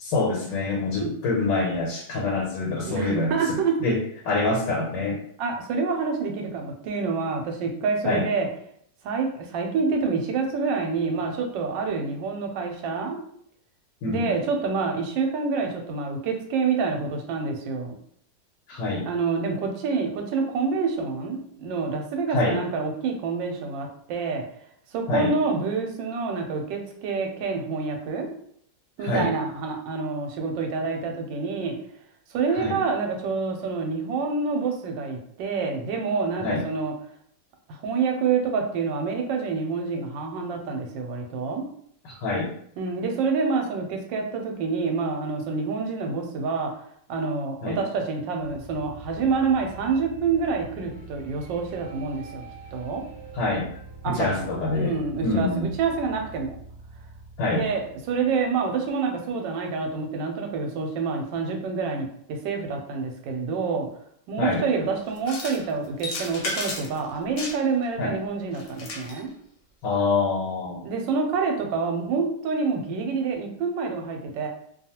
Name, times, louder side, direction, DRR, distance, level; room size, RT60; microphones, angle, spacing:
voice 1, 0.0-5.2 8.0-8.2 14.0-14.4 18.7-19.1 22.3-22.6 25.1-25.3 29.0-29.3 32.5-32.8 36.4-36.6 42.0-42.5 47.6-47.8 53.3-53.7 54.0-54.9 55.2-55.7 57.4-57.7 64.4-64.6 68.0-68.1 69.8-70.9, left 3 dB, 90° left, -2 dB, 1.3 m, -26 dB
voice 2, 2.9-3.8 5.4-8.5 9.0-13.2 14.0-17.9 19.1-24.4 24.9-28.3 29.0-31.7 32.3-36.9 37.7-41.6 42.8-46.7 47.1-52.4 52.7-53.0 54.0-54.5 54.7-56.6 57.5-63.9 64.3-69.3 70.8-74.5, right 4 dB, 85° right, 3 dB, 1.3 m, -27 dB
sound 1, 48.3-59.3, right 3 dB, 35° right, 0.9 m, -44 dB
sound 2, 65.2-65.6 66.0-67.0 67.4-67.8 68.5-69.2, left 2 dB, 70° left, 1.1 m, -33 dB
2.8 x 2.3 x 2.8 m, 0.66 s
omnidirectional pair, 1.9 m